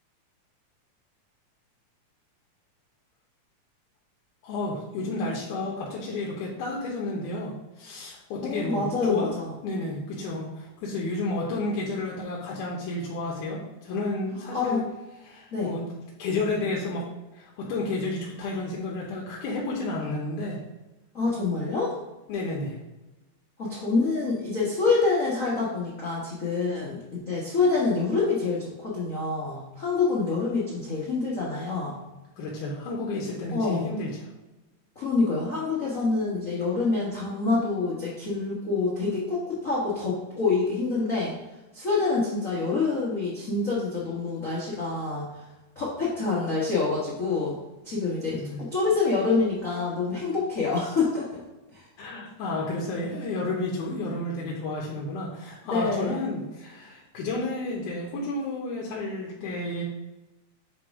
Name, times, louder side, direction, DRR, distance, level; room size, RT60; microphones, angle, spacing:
voice 1, 4.4-9.3 9.6-14.8 15.2-15.8 16.2-17.0 17.3-20.6 22.3-22.8 32.4-34.3 48.3-48.6 52.0-59.8, left 2 dB, 80° left, -4 dB, 2.5 m, -31 dB
voice 2, 8.4-9.5 14.5-14.8 15.5-15.7 21.1-22.0 23.6-32.0 33.5-33.9 34.9-41.4 41.7-45.3 45.7-47.6 47.8-51.4 51.7-51.8 55.6-56.3, left 4 dB, 45° left, -7 dB, 1.0 m, -26 dB
7.9 x 3.5 x 4.8 m, 1.0 s
omnidirectional pair, 3.6 m